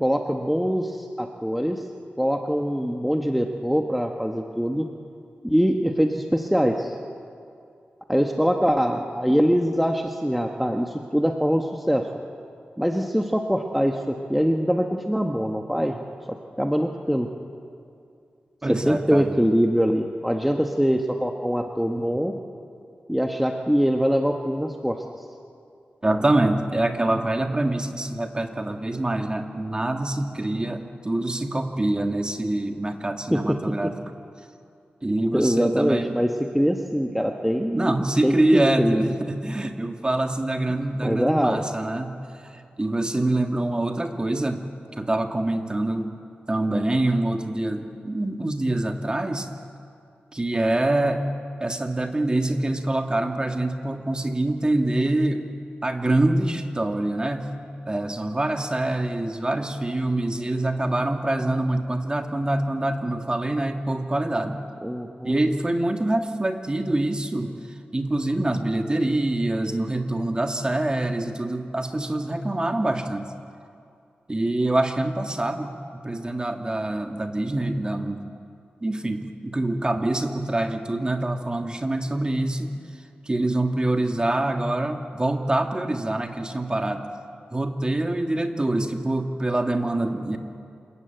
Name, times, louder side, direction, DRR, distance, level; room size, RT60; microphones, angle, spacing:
voice 1, 0.0-1.8 2.2-4.9 5.4-6.9 8.1-12.1 12.8-17.3 18.7-22.4 23.1-25.0 33.3-33.6 33.8-33.9 35.3-36.3 36.5-39.1 41.0-41.6 64.8-65.4, equal, ahead, 3 dB, 1.0 m, -23 dB
voice 2, 18.6-19.3 22.0-22.1 26.0-33.9 35.0-36.2 37.7-42.2 42.5-44.7 45.0-46.1 46.5-49.5 50.3-51.3 51.6-55.5 55.8-57.5 57.9-64.6 65.2-67.5 67.9-73.3 74.3-75.8 76.0-78.3 78.8-82.7 83.3-87.1 87.5-90.4, right 1 dB, 20° right, 5 dB, 1.7 m, -25 dB
27.5 x 14.5 x 9.0 m, 2.4 s
wide cardioid pair, 105°, 4 cm